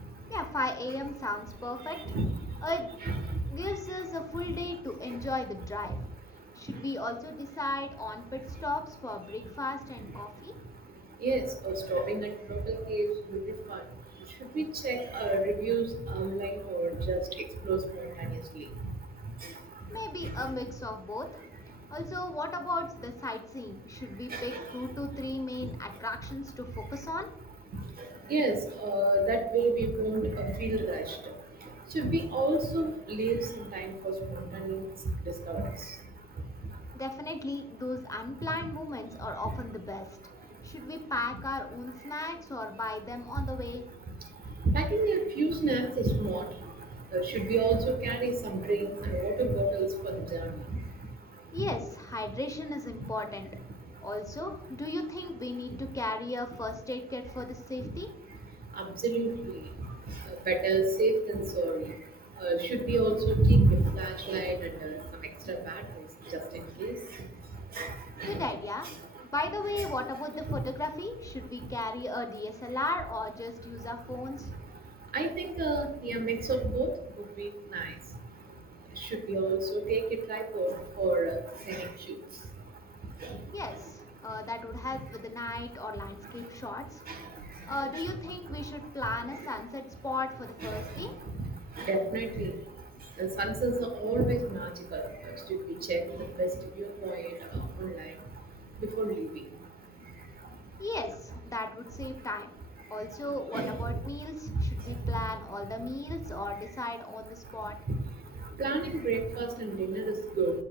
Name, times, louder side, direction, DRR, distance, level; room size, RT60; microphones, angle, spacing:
voice 1, 0.3-2.0 2.6-2.9 3.5-6.0 6.5-10.5 19.9-21.4 21.9-27.3 36.9-40.1 40.6-43.8 51.5-53.5 54.0-58.1 68.2-68.9 69.3-74.5 83.5-87.0 87.7-91.1 100.8-102.5 102.9-107.8, left 2 dB, 15° left, 6 dB, 0.9 m, -36 dB
voice 2, 11.2-13.0 13.3-13.4 13.7-13.8 14.5-15.8 16.1-17.2 17.6-18.3 24.3-24.6 25.6-25.7 28.3-31.2 31.9-33.5 33.7-34.8 35.5-35.6 44.6-46.4 47.1-50.5 58.8-59.3 60.5-61.9 62.4-65.0 65.5-65.8 66.8-66.9 67.8-67.9 68.2-68.3 69.7-69.9 75.1-76.9 77.4-77.9 79.3-80.0 80.3-81.4 81.7-81.9 87.1-87.2 90.6-90.8 91.8-92.5 93.2-95.0 95.9-96.0 96.4-96.5 96.8-97.3 97.8-98.1 99.0-99.3 103.5-103.8 105.1-105.2 108.6-110.5, right 2 dB, 50° right, 6 dB, 1.4 m, -29 dB
7.3 x 7.1 x 2.4 m, 0.76 s
cardioid pair, 90°, 20 cm